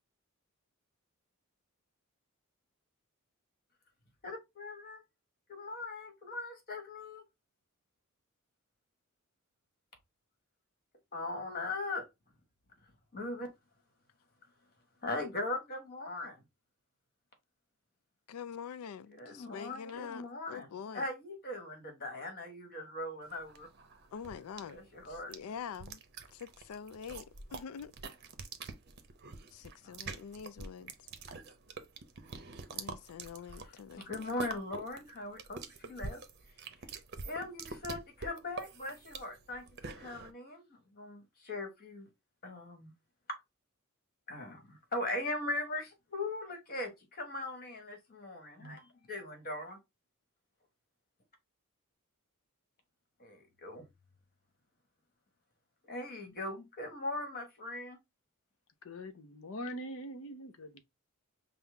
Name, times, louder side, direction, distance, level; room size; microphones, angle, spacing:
voice 1, 4.2-5.0 5.5-7.2 11.1-12.1 13.1-13.5 15.0-16.4 19.2-20.7 20.9-23.7 24.7-25.3 29.8-30.0 33.9-36.2 37.2-39.6 40.0-42.1 42.4-42.9 44.3-49.8 53.2-53.8 55.9-58.0, left 2 dB, 45° left, 1.4 m, -40 dB
voice 2, 18.3-21.1 24.1-24.8 25.1-26.0 26.3-27.3 27.5-27.9 29.5-30.9 32.7-34.4, left 7 dB, 80° left, 0.4 m, -45 dB
sound 1, 23.3-40.3, right 4 dB, 50° right, 0.7 m, -46 dB
voice 3, 58.8-60.8, equal, 65° left, 0.8 m, -43 dB
5.6 x 2.0 x 3.3 m
head